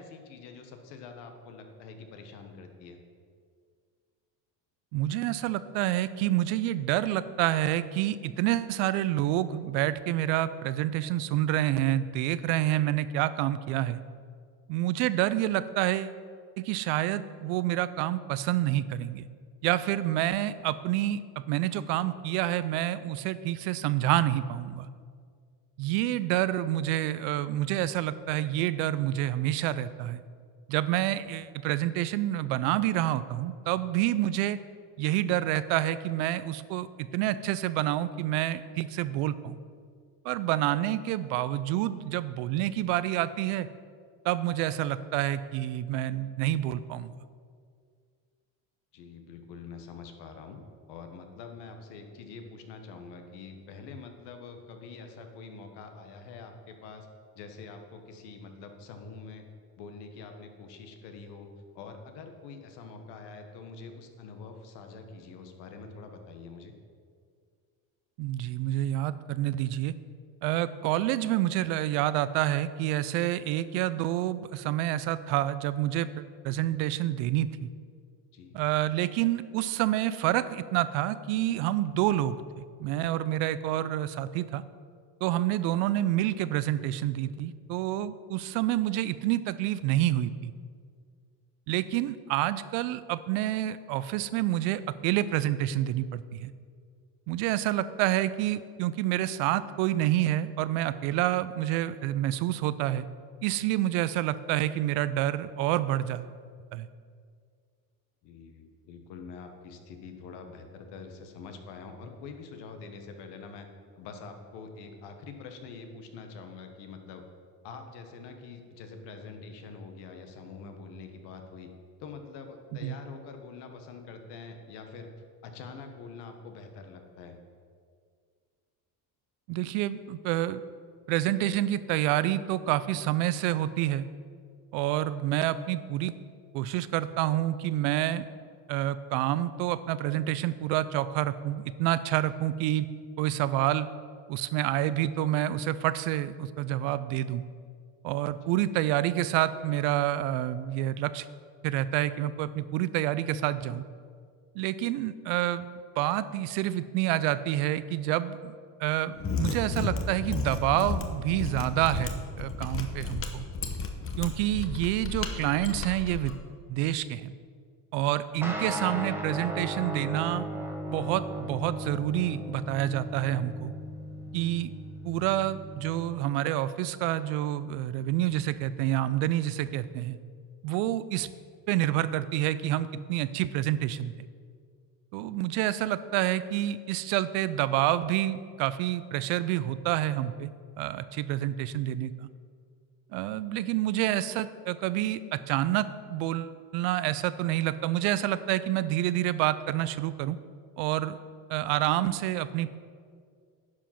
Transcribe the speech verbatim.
ऐसी चीज़ है जो सबसे ज़्यादा आपको लगता है कि परेशान करती है? मुझे ऐसा लगता है कि मुझे ये डर लगता है कि इतने सारे लोग बैठ के मेरा प्रेज़ेंटेशन सुन रहे हैं, देख रहे हैं मैंने क्या काम किया है। मुझे डर ये लगता है कि शायद वो मेरा काम पसंद नहीं करेंगे या फिर मैं अपनी अब मैंने जो काम किया है मैं उसे ठीक से समझा नहीं पाऊँगा। ये डर मुझे अ, मुझे ऐसा लगता है ये डर मुझे हमेशा रहता है। जब मैं ए प्रेज़ेंटेशन बना भी रहा होता हूँ, तब भी मुझे यही डर रहता है कि मैं उसको इतने अच्छे से बनाऊँ कि मैं ठीक से बोल पाऊँ। पर बनाने के बावजूद जब बोलने की बारी आती है, तब मुझे ऐसा लगता है कि मैं नहीं बोल पाऊँगा। जी, बिल्कुल मैं समझ पा रहा हूँ और मतलब मैं आपसे एक चीज़ ये पूछना चाहूँगा कि पहले मतलब कभी ऐसा कोई मौका आया है आपके पास, जैसे आपको किसी मतलब समूह में बोलने की आपने कोशिश करी हो? और अगर कोई ऐसा मौका आया है तो मुझे उस अनुभव साझा कीजिए, उस बारे में थोड़ा बताइए मुझे? जी, मुझे याद करने दीजिए। अ, कॉलेज में मुझे ल याद आता है कि ऐसे एक या दो समय ऐसा था जब मुझे प्रेज़ेंटेशन देनी थी। जी, अ, लेकिन उस समय फ़र्क इतना था कि हम दो लोग थे, मैं और मेरा एक और साथी था। तो हमने दोनों ने मिल के प्रेज़ेंटेशन दी थी, तो उस समय मुझे इतनी तकलीफ़ नहीं हुई थी। लेकिन आजकल अपने ऑफ़िस में मुझे अकेले प्रेज़ेंटेशन देनी पड़ती है। मुझे ऐसा लगता है कि क्योंकि मेरे साथ कोई नहीं है और मैं अकेला मुझे अ, महसूस होता है, इसलिए मुझे ऐसा लगता है कि मेरा डर और बढ़ जाता है। जी, बिल्कुल मैं आपकी स्थिति थोड़ा बेहतर तरह से समझ पाया हूँ और कोई भी सुझाव देने से पहले ना मैं बस आपको एक आखिरी प्रश्न ये पूछना चाहूँगा कि मतलब आप जैसे ना कि जैसे प्रेज़ेंटेशन हो गया या समूह में बोलने की बात हुई, तो मतलब जी। तैयार होकर बोलना पसंद करते हैं या फिर अचानक बोलना आपको बेहतर लगता है? देखिए, प प्रेज़ेंटेशन की तैयारी तो काफ़ी समय से होती है और मैं अपनी पूरी कोशिश करता हूँ कि मैं अ, काम तो अपना प्रेज़ेंटेशन पूरा चोखा रखूँ, इतना अच्छा रखूँ कि कोई सवाल उसमें आए भी तो मैं उसे फट से उसका जवाब दे दूँ। और जी, पूरी तैयारी के साथ मेरा अ, ये लक्ष्य रहता है कि मैं प अपनी पूरी तैयारी के साथ जाऊँ। लेकिन अ, बात ही सिर्फ़ इतनी आ जाती है कि जब अ, मुझे ऐसा लगता है कि दबाव भी ज़्यादा है अ, काम पे हमको। क्योंकि ये जो क्लाइंट्स हैं ये विदेश के हैं और इनके सामने प्रेज़ेंटेशन देना बहुत, बहुत ज़रूरी बताया जाता है हमको कि पूरा जो हमारे ऑफ़िस का जो अ, रेवेन्यू जिसे कहते हैं या आमदनी जिसे कहते हैं, वो इस पे निर्भर करती है कि हम कितनी अच्छी प्रेज़ेंटेशन दें। तो मुझे ऐसा लगता है कि इस चलते दबाव भी काफ़ी प्रेशर भी होता है हम पे अ, अच्छी प्रेज़ेंटेशन देने का। अ, लेकिन मुझे ऐसा अ, कभी अचानक बोलना ऐसा तो नहीं लगता। मुझे ऐसा लगता है कि मैं धीरे-धीरे बात करना शुरू करूँ और अ, आराम से अपनी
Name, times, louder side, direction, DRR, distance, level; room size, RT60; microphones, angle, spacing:
voice 1, 0.0-3.0 48.9-50.6 50.9-57.1 57.3-59.4 59.8-61.5 61.7-66.7 78.3-78.6 108.2-113.7 114.0-117.2 117.6-121.7 122.0-125.1 125.4-127.4 148.4-148.5, left 4 dB, 75° left, 5 dB, 1.3 m, -45 dB
voice 2, 4.9-14.0 14.7-16.2 16.6-19.3 19.6-21.2 21.5-24.9 25.8-30.2 30.7-34.6 35.0-36.9 37.1-39.6 40.2-43.7 44.2-47.1 68.2-69.9 70.4-77.7 78.5-84.6 85.2-90.5 91.7-96.5 97.3-103.1 103.4-106.3 106.7-106.9 122.8-123.0 129.5-130.6 131.1-134.1 134.7-136.1 136.5-138.3 138.7-142.9 143.2-143.9 144.3-147.4 148.0-151.3 151.6-153.8 154.5-158.5 158.8-163.5 164.2-166.3 166.7-167.3 167.9-170.5 170.9-173.7 174.3-174.7 175.0-180.2 180.6-181.3 181.7-184.3 185.1-190.5 190.8-192.3 193.1-200.4 200.8-201.2 201.5-202.8, right 14 dB, 90° right, 15 dB, 0.5 m, -28 dB
Mechanisms, 159.1-166.3, left 4 dB, 30° left, 1.0 m, -33 dB
sound 1, 168.4-176.2, right 1 dB, 5° right, 1.0 m, -37 dB
10.5 x 5.0 x 5.9 m, 2.1 s
cardioid pair, 105°, 41 cm